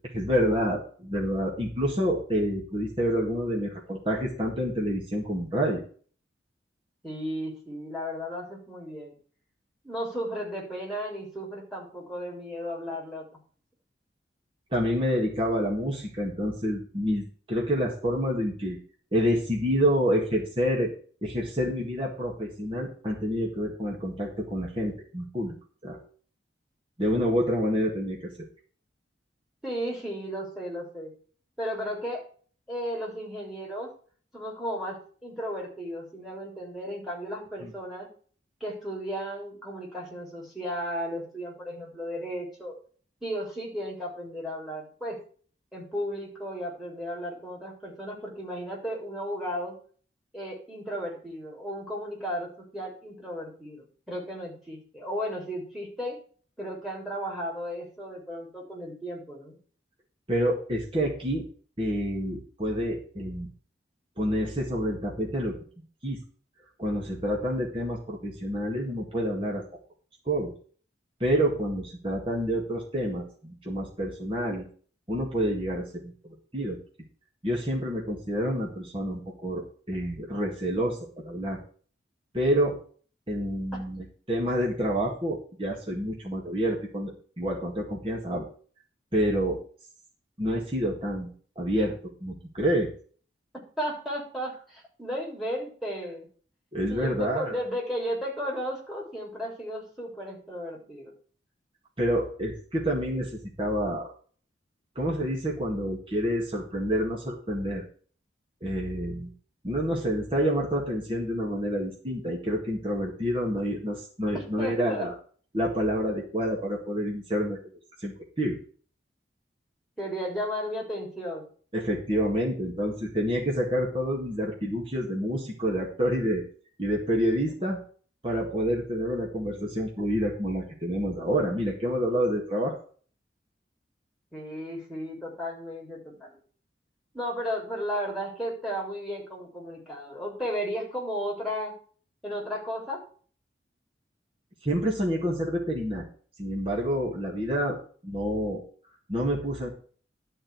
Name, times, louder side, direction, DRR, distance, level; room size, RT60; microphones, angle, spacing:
voice 1, 0.1-5.8 14.7-18.8 19.1-20.9 21.2-25.5 25.8-26.0 27.0-28.3 37.6-37.7 60.3-61.5 61.8-63.5 64.2-65.6 66.0-66.2 66.8-69.6 70.3-70.5 71.2-74.7 75.1-76.1 76.5-76.8 77.4-81.6 82.3-82.8 83.3-88.5 89.1-89.6 90.4-91.3 91.6-92.0 92.2-92.9 96.7-97.5 102.0-104.1 105.0-107.8 108.6-109.3 109.6-115.1 115.5-117.6 118.0-118.6 121.7-126.4 126.8-127.8 128.2-132.8 144.6-146.1 146.4-147.8 148.0-148.6 149.1-149.7, equal, 30° right, -2 dB, 1.9 m, -28 dB
voice 2, 7.0-9.1 9.8-13.2 29.6-31.1 31.6-32.2 32.7-33.9 34.3-38.1 38.6-42.8 43.2-45.2 45.7-49.7 50.3-56.2 56.6-59.6 83.7-83.8 93.8-96.3 96.9-101.1 114.3-115.1 120.0-121.5 134.3-136.4 137.1-141.7 142.2-143.0, equal, ahead, -1 dB, 3.5 m, -34 dB
11.5 x 4.5 x 8.1 m, 0.44 s
head